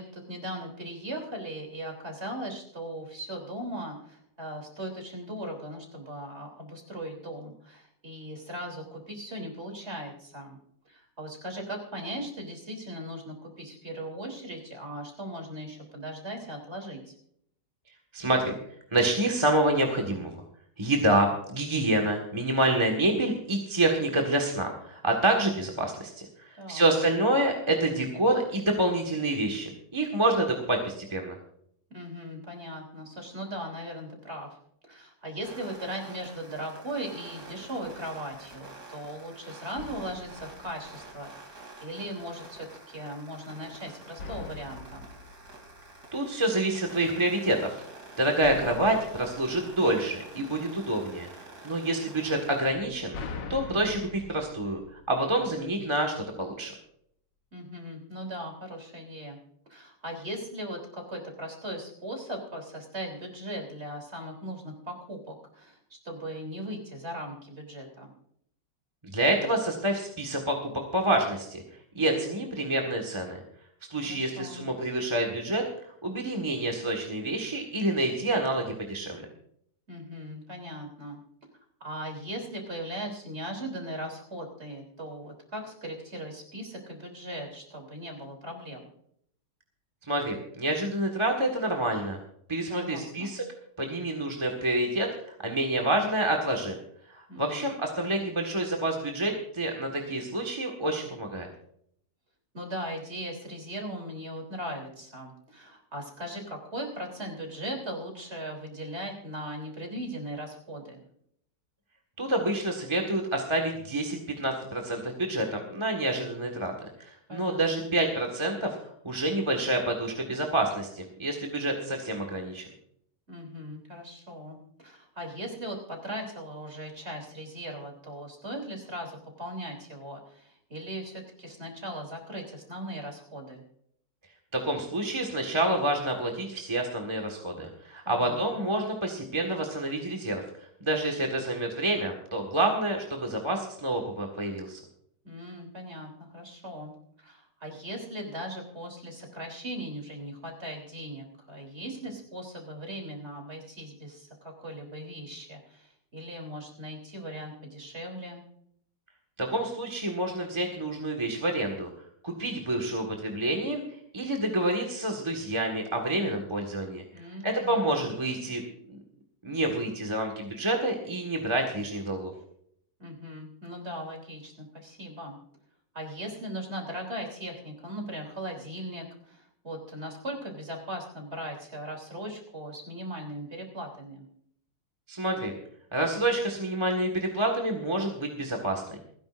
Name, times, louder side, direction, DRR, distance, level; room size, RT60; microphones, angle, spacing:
voice 1, 0.0-10.6 10.9-17.1 26.6-26.9 31.9-34.5 34.8-45.1 48.6-48.9 57.5-59.4 59.7-68.1 74.0-74.7 79.9-81.2 81.8-88.9 92.7-93.4 97.3-97.7 102.5-111.0 117.3-117.9 123.3-133.6 138.1-138.7 145.2-158.4 167.1-168.1 173.0-175.4 175.9-184.3, equal, 35° right, 2 dB, 3.7 m, -39 dB
voice 2, 18.1-18.6 18.9-20.3 20.8-31.4 46.1-47.8 48.2-51.3 51.6-53.2 53.5-56.7 69.1-71.6 71.9-73.4 73.9-75.6 76.0-79.2 90.0-92.2 92.5-93.4 93.8-96.8 97.1-101.5 112.2-118.8 119.0-122.7 134.5-140.4 140.8-144.8 159.4-161.9 162.2-163.8 164.1-168.6 168.9-169.0 169.4-172.3 185.1-185.5 185.9-189.0, right 1 dB, 15° right, 1 dB, 1.6 m, -28 dB
sound 1, 35.4-52.7, right 2 dB, 65° right, 3.8 m, -48 dB
sound 2, 39.7-41.6 44.2-46.6 48.4-50.7 52.6-55.7, left 4 dB, 85° left, 1.8 m, -44 dB
28.5 x 10.5 x 2.6 m, 0.69 s
omnidirectional pair, 1.9 m